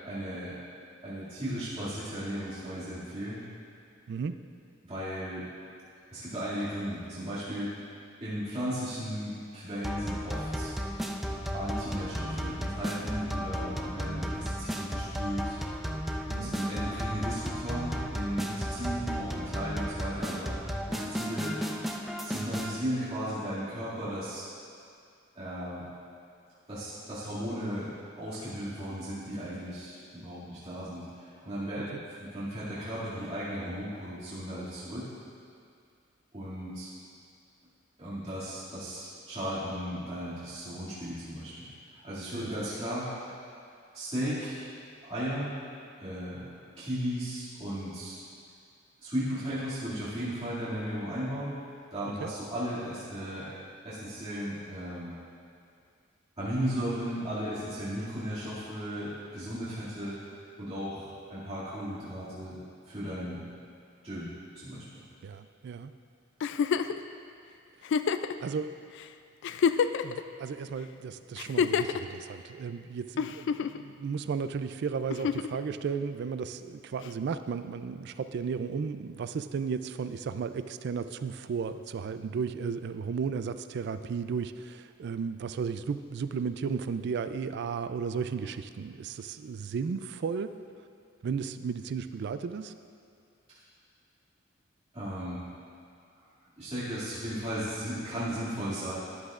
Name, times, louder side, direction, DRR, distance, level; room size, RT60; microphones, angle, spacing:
voice 1, 0.0-0.6 1.0-3.4 4.8-5.5 6.1-7.9 8.2-10.7 11.5-15.6 16.3-20.5 20.9-21.6 22.2-24.5 25.3-25.9 26.7-27.9 28.2-35.1 36.3-36.9 38.0-43.3 43.9-44.7 45.0-45.6 46.0-46.5 46.8-48.2 49.0-53.6 53.8-55.2 56.4-60.2 60.6-62.6 62.9-63.4 64.0-65.0 94.9-95.4 96.6-98.9, equal, 30° right, -13 dB, 2.2 m, -36 dB
sound 1, 9.8-22.8, equal, ahead, 0.6 m, -34 dB
voice 2, 65.2-65.9 68.4-68.7 70.0-90.5 91.2-92.7, right 6 dB, 60° right, 11 dB, 0.3 m, -34 dB
Giggle, 66.4-67.0 67.8-68.3 69.0-69.1 69.4-70.2 71.4-72.0 73.2-73.8 75.1-75.6 77.0-77.1, left 6 dB, 65° left, 0.3 m, -27 dB
13.0 x 10.5 x 2.5 m, 2.4 s
head